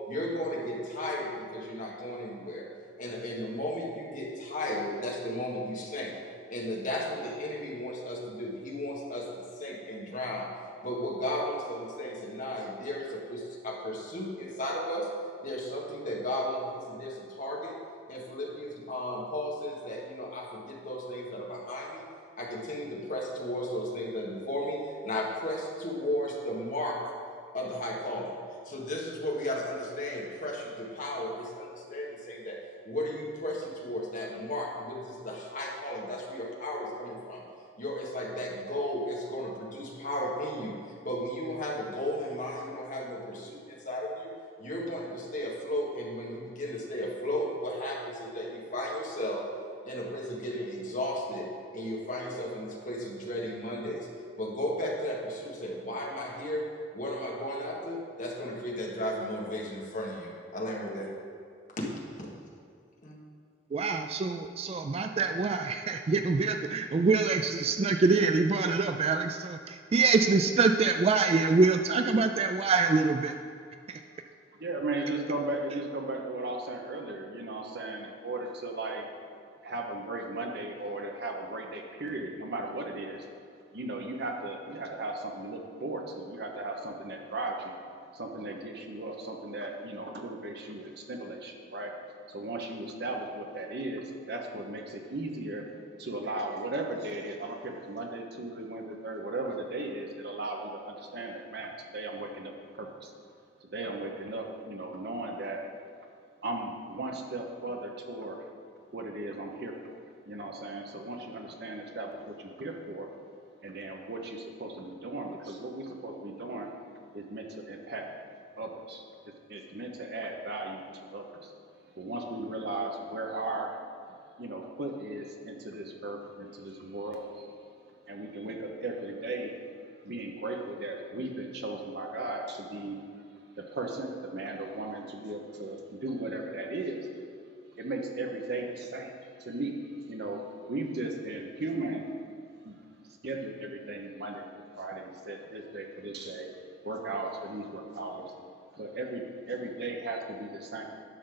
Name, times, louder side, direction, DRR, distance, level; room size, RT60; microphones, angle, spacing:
voice 1, 0.1-2.7 3.0-6.1 6.5-10.5 10.8-15.1 15.4-17.8 18.1-22.0 22.4-27.0 27.5-28.4 28.7-32.6 32.8-37.4 37.8-40.8 41.0-44.3 44.6-49.4 49.8-51.5 51.7-54.1 54.4-56.6 56.9-61.1 61.8-61.9 62.2-62.3 63.0-63.2, left 1 dB, 45° left, -3 dB, 1.6 m, -35 dB
voice 2, 63.7-73.3 73.9-74.0, right 4 dB, 35° right, 7 dB, 0.3 m, -25 dB
voice 3, 74.5-79.1 79.6-83.3 83.7-87.7 88.1-91.9 92.3-95.6 96.0-103.1 103.6-105.7 106.4-108.4 108.9-110.0 110.3-113.1 113.6-116.7 117.1-118.1 118.6-119.0 119.5-120.8 121.1-121.5 121.9-123.7 124.4-127.5 128.1-129.6 130.0-133.0 133.6-137.1 137.8-139.1 139.4-139.7 140.0-140.4 140.7-142.1 142.6-142.7 143.2-146.5 146.8-148.2 148.7-150.9, right 2 dB, 65° right, 2 dB, 1.0 m, -36 dB
11.0 x 6.4 x 3.9 m, 2.4 s
head